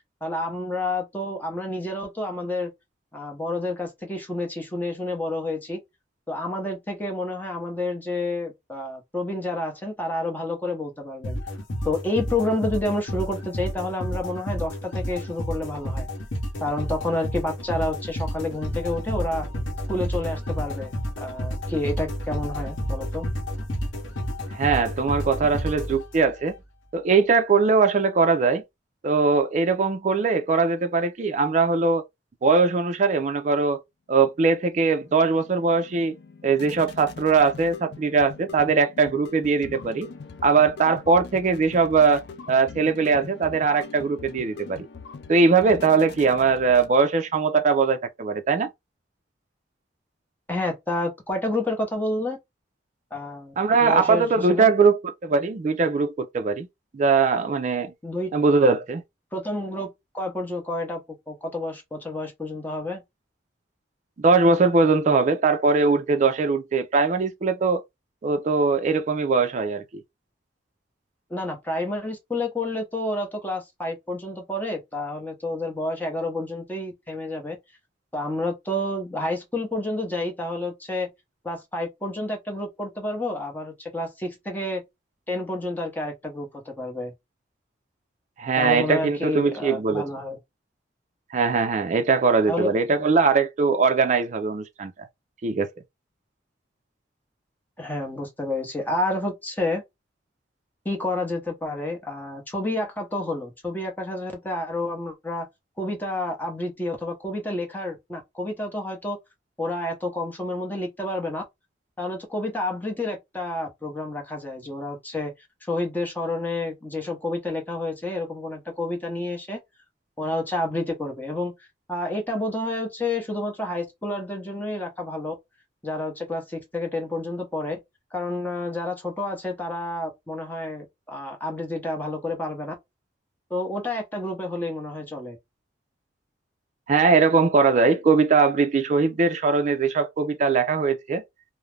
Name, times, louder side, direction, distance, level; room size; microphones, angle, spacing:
voice 1, 0.2-2.7 3.1-5.8 6.3-11.4 11.8-16.1 16.6-19.5 19.9-23.3 50.5-52.4 53.1-53.5 53.8-54.7 58.0-58.3 59.3-61.0 61.3-63.0 71.3-77.6 78.1-81.1 81.4-84.8 85.3-87.1 88.6-90.4 92.5-92.7 97.8-99.8 100.8-105.5 105.8-109.2 109.6-111.4 112.0-115.3 115.6-119.6 120.2-121.5 121.9-125.3 125.8-127.8 128.1-132.7 133.5-135.4, left 2 dB, 10° left, 0.8 m, -29 dB
sound 1, 11.2-26.5, equal, 90° left, 0.8 m, -30 dB
voice 2, 24.5-26.5 26.9-28.6 29.0-32.0 32.4-33.8 34.1-36.1 36.4-40.1 40.4-42.2 42.5-44.9 45.3-48.7 53.6-56.7 56.9-57.9 58.3-59.0 64.2-67.8 68.2-69.8 88.4-90.0 91.3-94.9 95.4-95.7 136.9-141.2, right 4 dB, 40° right, 0.3 m, -21 dB
sound 2, 34.6-47.3, left 5 dB, 60° left, 0.4 m, -42 dB
2.4 x 2.0 x 3.2 m
head